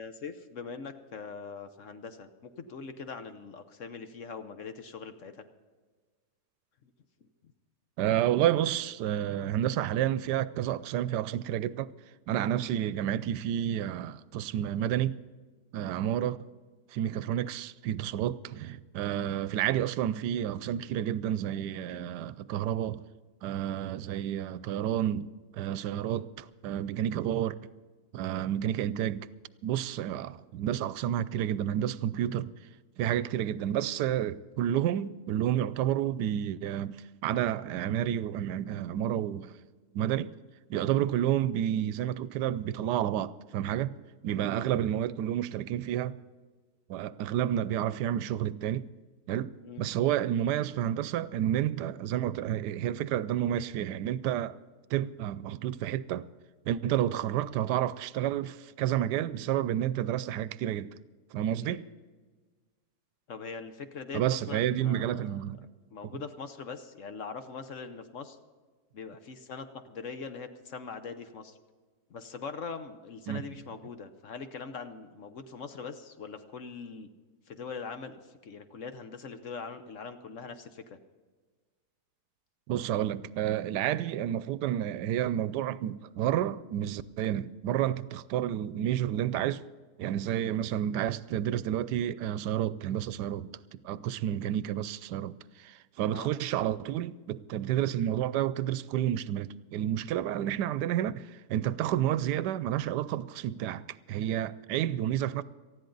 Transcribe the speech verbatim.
يا سيف، بما انك آه، في هندسة، ممكن تقول لي كده عن الأقسام اللي فيها ومجالات الشغل بتاعتها؟ أه والله بص أه هندسة حاليا فيها كذا أقسام فيها أقسام كتيرة جدا. أنا عن نفسي جامعتي في أه قسم مدني، أه عمارة، في ميكاترونكس، في اتصالات. أه في العادي أصلا في أقسام كتيرة جدا زي أه كهرباء، أه زي آه، طيران، أه سيارات، أه ميكانيكا باور، أه ميكانيكا إنتاج. بص آه، هندسة أقسامها كتيرة جدا، هندسة كمبيوتر، في حاجات كتيرة جدا. بس آه، كلهم كلهم يعتبروا ما عدا عماري وعمارة ومدني، يعتبروا كلهم بي زي ما تقول كده بيطلعوا على بعض. فاهم حاجة؟ بيبقى أغلب المواد كلهم مشتركين فيها، وأغلبنا بيعرف يعمل شغل التاني. حلو. مم. بس هو المميز في هندسة إن أنت زي ما قلت، هي الفكرة ده المميز فيها إن أنت تبقى محطوط في حتة. أنت لو اتخرجت هتعرف تشتغل في كذا مجال بسبب إن أنت درست حاجات كتيرة جدا. فاهم قصدي؟ طب هي الفكرة ديت فبس فهي دي أصلا المجالات آه، اللي موجودة في مصر بس؟ يعني اللي أعرفه مثلا إن في مصر بيبقى فيه السنة التحضيرية اللي هي بتتسمى إعدادي في مصر، بس بره السنة دي مش موجودة. فهل الكلام ده عن موجود في مصر بس، ولا في كل في دول العالم، في ك- يعني كليات هندسة اللي في دول العالم العالم كلها نفس الفكرة؟ بص هقول لك، آه العادي المفروض ان هي الموضوع بره مش زينا. بره انت بتختار الميجور اللي انت عايزه. يعني زي مثلا انت عايز تدرس دلوقتي آه سيارات، هندسه سيارات، تبقى قسم ميكانيكا بس سيارات. فبتخش على طول بت- بتدرس الموضوع ده وبتدرس كل مشتملاته. المشكله بقى ان احنا عندنا هنا انت بتاخد مواد زياده ملهاش علاقه بالقسم بتاعك. هي عيب وميزه في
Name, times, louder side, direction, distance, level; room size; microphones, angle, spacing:
voice 1, 0.0-5.4 6.8-6.9 26.0-26.2 49.6-49.9 61.6-61.8 63.3-65.6 65.9-68.4 68.9-71.6 72.1-77.1 77.5-81.0 94.2-94.4 96.1-96.3, left 5 dB, 55° left, 1.1 m, -42 dB
voice 2, 8.0-11.9 12.3-15.2 15.7-16.4 16.9-23.0 23.4-25.3 25.5-27.7 28.1-29.3 29.6-32.5 33.0-39.5 39.9-40.3 40.7-43.9 44.2-46.2 46.9-48.9 49.3-54.6 54.9-56.3 56.7-60.9 61.3-61.8 64.1-65.7 66.0-66.2 73.3-73.4 82.7-89.6 90.0-105.4, right 11 dB, 85° right, 1.2 m, -30 dB
19.0 x 14.0 x 3.9 m
omnidirectional pair, 1.7 m